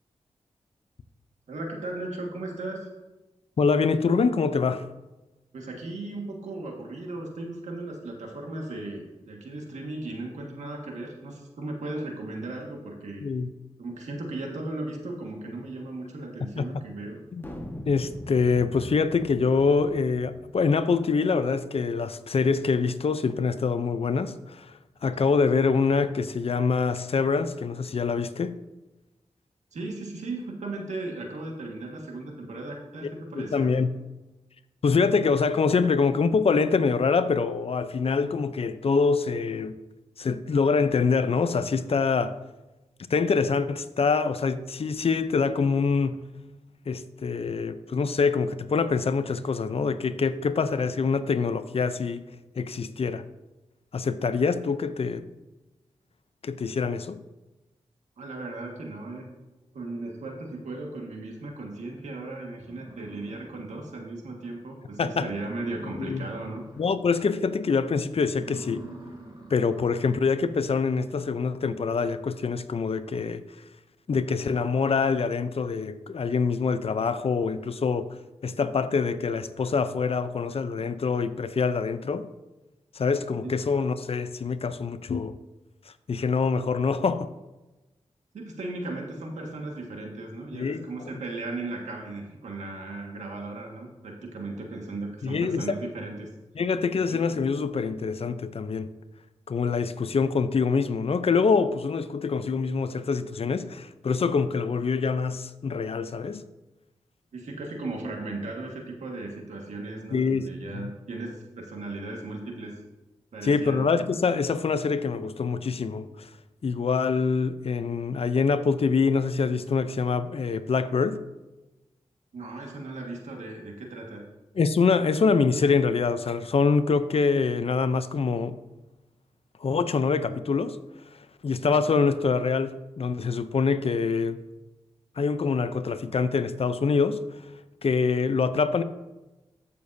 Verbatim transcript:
Hola, ¿qué tal, Nacho? ¿Cómo estás? Hola, bien, ¿y tú, Rubén? ¿Cómo te va? Pues aquí un poco aburrido, estoy buscando en las plataformas de, de aquí de streaming y no encuentro nada que ver. No sé si tú me puedes recomendar algo porque Mm. como que siento que ya todo lo he visto, como que no me llama mucho la atención lo que veo. Este, pues fíjate que yo eh, en Apple T V la verdad es que las series que he visto siempre han estado muy buenas. Acabo de ver una que se llama Severance, que no sé si ya la viste. Sí, sí, sí, sí, justamente acabo de terminar la segunda temporada. ¿Qué tal? Sí, ¿Qué te yo pareció? también. Pues fíjate que, o sea, como siempre, como que un poco lenta, medio rara, pero al final como que todo se, se logra entender, ¿no? O sea, sí está, está interesante, está, o sea, sí, sí te da como un, este, pues no sé, como que te pone a pensar muchas cosas, ¿no? De qué, qué, qué pasaría si una tecnología así existiera. ¿Aceptarías tú que te, que te hicieran eso? Ah, la verdad que no, eh. Con mi esfuerzo si puedo con mi misma conciencia, ahora imagínate lidiar con dos al mismo tiempo, pues sí estaría medio complicado, ¿no? No, pero es que fíjate que yo al principio decía que sí. Pero, por ejemplo, ya que empezaron en esta segunda temporada, ya cuestiones como de que, de que se enamora el de adentro de alguien mismo del trabajo, o incluso esta parte de que la esposa de afuera conoce al de adentro y prefiere al de adentro, ¿sabes? Como que eso, no sé, sí me causó mucho. Dije, no, mejor no. Sí, pues técnicamente son personas diferentes, ¿no? Ya ves Sí, cómo se pelean en la ca- en- con la grabadora, ¿no? Prácticamente pensando que son sí, personas esa- diferentes. fíjate que esa escena se me hizo súper interesante también, como la discusión contigo mismo, ¿no? Que luego pues uno discute consigo mismo ciertas situaciones, pero eso como que lo volvió ya más real, ¿sabes? Y sí, casi como fragmentado ese tipo de situaciones, ¿no? Sí, Donde ya sí. tienes personalidades múltiples, Sí, pero la pareciera. verdad es que esa, esa fue una serie que me gustó muchísimo. Igual en, ahí en Apple T V, no sé si has visto una que se llama eh, Blackbird. No, eso no la he visto. ¿De, de qué trata? Es una, es una miniserie en realidad, o sea, son creo que nada más como ocho o nueve capítulos y está basado en una historia real, donde se supone que hay un como narcotraficante en Estados Unidos que lo atrapan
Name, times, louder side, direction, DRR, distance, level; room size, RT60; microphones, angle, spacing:
voice 1, 1.5-2.9 5.5-13.2 13.8-17.2 29.7-33.7 58.2-59.3 59.7-66.7 83.4-83.5 88.3-96.3 96.9-97.2 107.3-112.7 113.3-113.8 122.3-124.2, right 2 dB, 90° right, 1 dB, 1.7 m, -36 dB
voice 2, 3.6-4.8 13.2-13.5 16.6-16.7 17.3-17.4 17.9-24.7 25.0-28.5 33.0-33.9 34.8-39.8 40.2-42.3 43.1-46.2 46.9-52.2 52.6-53.2 53.9-55.2 56.4-57.2 65.0-65.3 66.0-66.2 66.8-68.8 69.5-73.4 74.1-78.1 78.4-82.3 82.9-85.4 86.1-87.3 90.5-90.9 95.2-95.7 96.6-98.9 99.5-106.4 110.1-110.5 110.7-110.9 113.4-116.3 116.6-121.2 124.6-128.6 129.6-130.8 131.4-134.4 135.2-137.2 137.8-138.8, left 5 dB, 60° left, 12 dB, 0.6 m, -25 dB
sound 1, 17.4-21.0, equal, 20° left, 1.4 m, -41 dB
sound 2, 62.6-64.0 64.4-64.5 64.9-65.0 65.2-67.1 67.4-67.7 68.2-70.3, right 2 dB, 40° right, 3.1 m, -47 dB
13.5 x 6.8 x 2.7 m, 1.1 s
cardioid pair, 55°, 12 cm